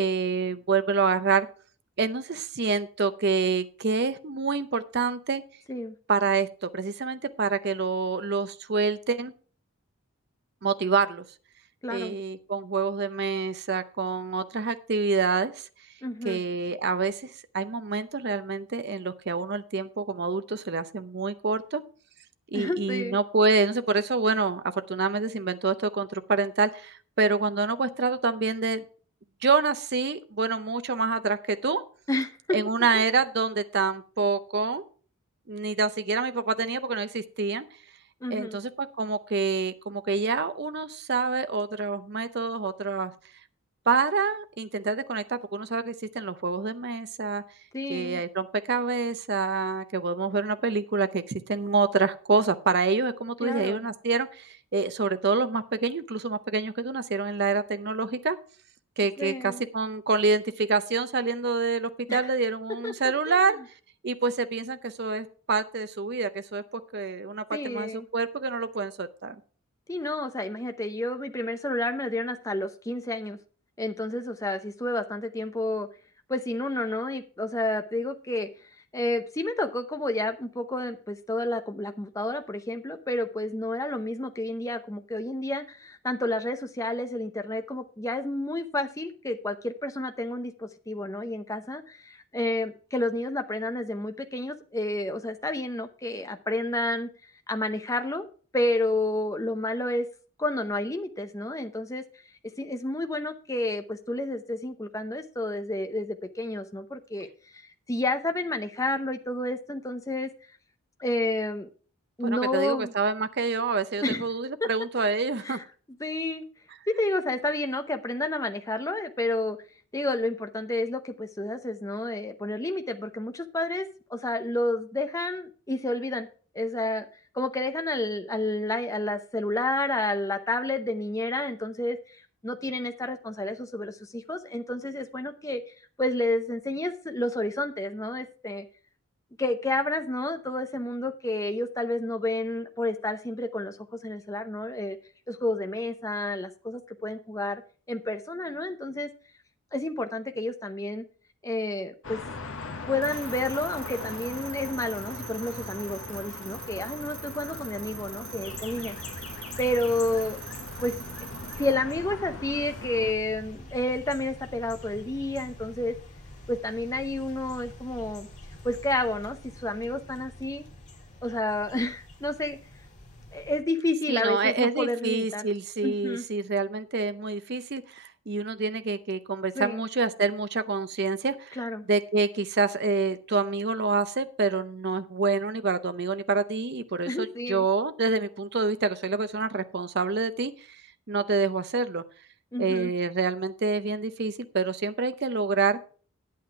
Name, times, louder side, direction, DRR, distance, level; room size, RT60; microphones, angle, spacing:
voice 1, 0.0-1.5 2.0-5.4 6.1-9.3 10.6-11.2 11.9-15.6 16.2-17.3 17.5-21.8 22.5-28.8 29.4-31.8 32.5-34.8 35.5-37.7 38.3-43.1 43.9-47.4 47.9-58.4 59.0-63.6 64.0-66.6 66.9-69.4 112.2-115.6 174.1-181.6 181.9-190.8 191.1-192.0 192.6-195.8, right 4 dB, 50° right, 12 dB, 0.6 m, -27 dB
voice 2, 11.8-12.2 16.0-16.4 22.5-23.2 32.1-32.6 32.9-33.0 38.2-38.6 47.7-48.2 53.4-53.9 59.2-59.6 62.1-62.3 62.8-62.9 63.3-63.5 67.5-68.1 69.9-73.4 73.8-75.9 76.3-78.5 78.9-98.3 98.5-100.1 100.4-102.0 102.6-107.3 107.5-110.3 111.0-111.7 112.2-112.9 114.0-114.2 115.4-115.6 116.0-116.4 116.9-119.6 119.9-126.3 126.5-127.1 127.3-135.6 136.0-138.7 139.4-145.0 145.3-147.6 147.9-149.1 149.7-151.0 151.4-152.2 152.9-159.0 159.6-160.4 160.8-161.1 161.6-165.9 166.5-168.3 168.6-170.6 171.2-172.6 173.3-175.5 175.8-176.2 179.5-179.8 181.6-181.9 187.1-187.6 192.5-192.9, left 1 dB, 15° left, 7 dB, 0.7 m, -30 dB
sound 1, 152.0-163.1, left 3 dB, 60° left, 1.1 m, -40 dB
sound 2, 153.0-161.8, right 9 dB, 70° right, 1.4 m, -44 dB
sound 3, 158.4-173.6, left 2 dB, 35° left, 1.9 m, -46 dB
9.4 x 8.5 x 4.6 m, 0.40 s
head